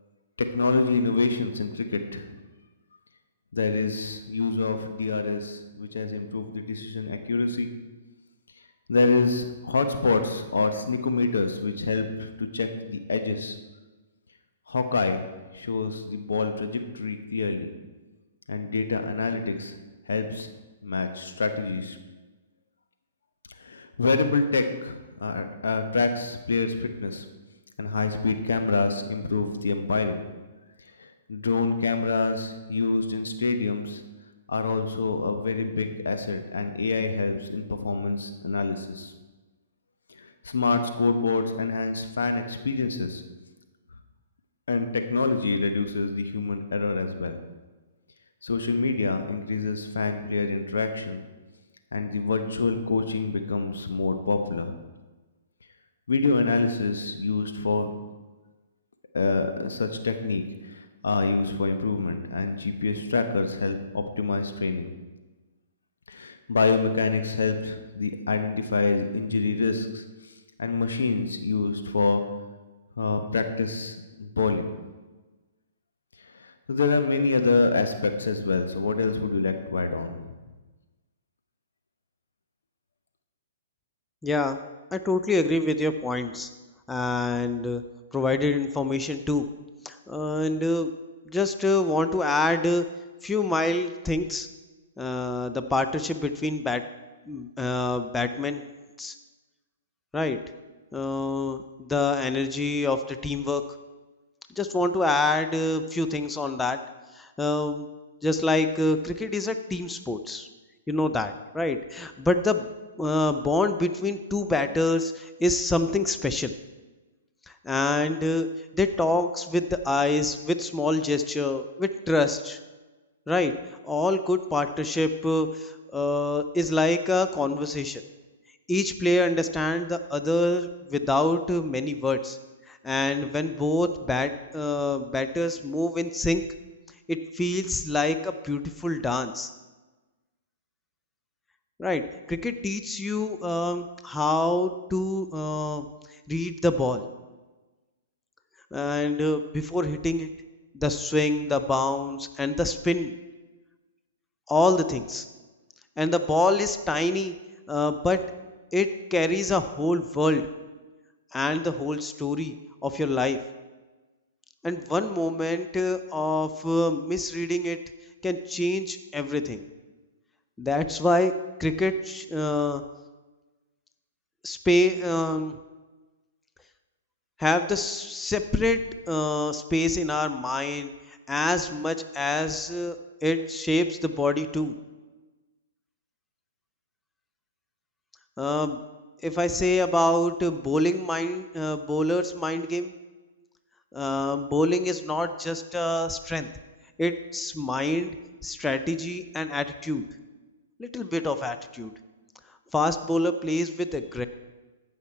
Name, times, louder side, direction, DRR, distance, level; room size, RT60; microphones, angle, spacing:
voice 1, 0.5-2.3 3.5-7.7 8.9-13.5 14.7-15.2 15.5-17.7 18.5-19.8 20.1-20.5 20.8-22.0 23.6-27.2 27.8-30.2 31.3-34.0 34.5-39.1 40.2-43.2 44.7-47.4 48.4-51.2 51.9-54.7 56.1-57.9 59.1-60.4 61.0-64.9 66.1-70.0 70.6-72.2 73.0-74.7 76.7-80.3, left 4 dB, 80° left, 7 dB, 1.1 m, -26 dB
voice 2, 84.2-84.6 84.9-86.5 86.9-87.8 88.1-89.5 89.8-90.9 91.3-92.8 93.2-94.5 95.0-96.8 97.3-98.6 99.0-99.1 100.1-100.4 100.9-103.6 104.6-106.8 107.2-107.9 108.2-110.5 110.9-112.7 113.0-116.5 117.6-118.5 118.7-122.6 123.3-128.0 128.7-132.4 132.7-136.4 137.1-139.5 141.8-142.0 142.3-145.8 146.3-147.0 148.7-150.3 150.7-153.1 154.5-155.3 156.0-157.3 157.7-158.2 158.7-160.4 161.3-162.5 162.8-163.4 164.6-167.8 168.2-169.6 170.6-171.3 171.6-172.8 174.4-175.6 177.4-178.8 179.1-180.9 181.3-184.7 188.4-188.8 189.2-192.9 193.9-196.5 197.0-198.1 198.4-200.0 200.8-201.9 202.7-204.3, left 2 dB, 10° left, 8 dB, 0.5 m, -26 dB
14.5 x 5.7 x 4.5 m, 1.2 s
hypercardioid pair, 125°, 0 cm